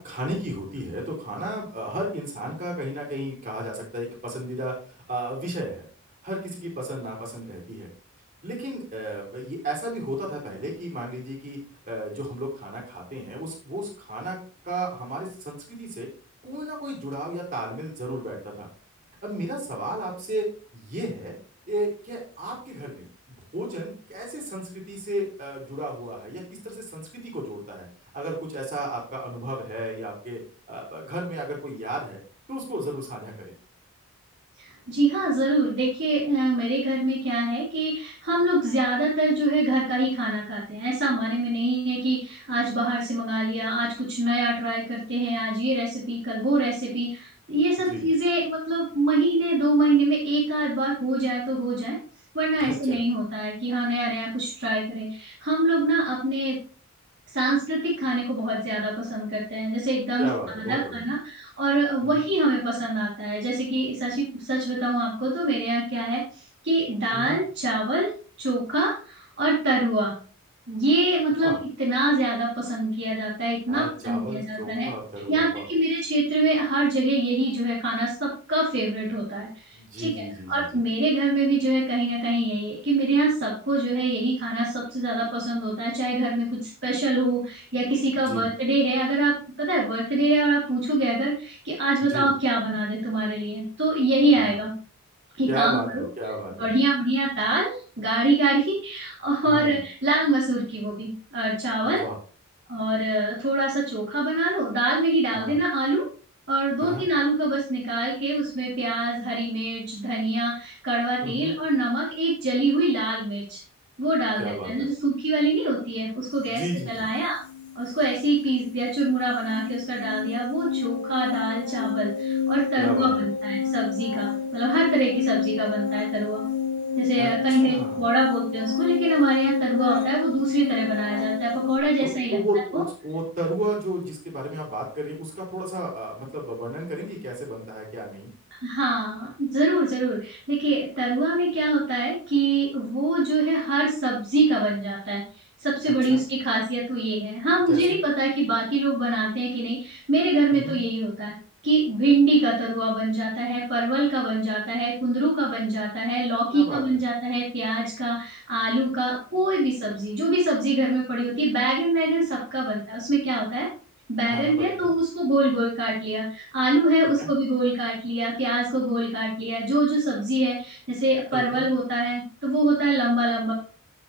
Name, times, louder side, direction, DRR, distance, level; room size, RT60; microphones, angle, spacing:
voice 1, 0.0-4.8 5.1-5.9 6.2-7.9 8.4-11.6 11.8-14.4 14.6-16.1 16.4-18.7 19.2-20.5 20.7-21.3 21.7-27.9 28.1-30.4 30.7-32.2 32.5-33.5 47.9-48.1 52.6-53.0 60.2-61.1 62.1-62.2 67.1-67.4 71.4-71.6 73.7-75.6 79.7-80.8 88.3-88.5 92.0-92.3 94.3-94.4 95.5-96.7 99.5-99.8 101.8-102.1 105.3-105.6 106.8-107.0 111.2-111.5 114.4-114.9 116.5-117.1 122.8-123.3 127.2-128.1 132.0-138.3 146.1-146.2 147.7-148.0 150.5-150.8 156.5-157.0 164.3-164.9 167.0-167.3 171.3-171.6, right 1 dB, 35° right, -2 dB, 3.9 m, -33 dB
voice 2, 34.6-52.0 52.3-56.6 57.3-68.1 68.4-70.1 70.7-74.9 75.3-94.7 95.4-96.0 96.6-102.0 102.7-106.0 106.5-113.6 114.0-116.6 116.9-117.4 117.7-126.4 127.0-132.4 132.7-132.8 138.6-145.2 145.6-151.3 151.6-163.7 164.1-173.5, right 2 dB, 55° right, -5 dB, 2.4 m, -24 dB
sound 1, 117.0-117.2 117.4-131.8, left 7 dB, 85° left, 1.3 m, -28 dB
14.5 x 6.0 x 3.0 m, 0.40 s
head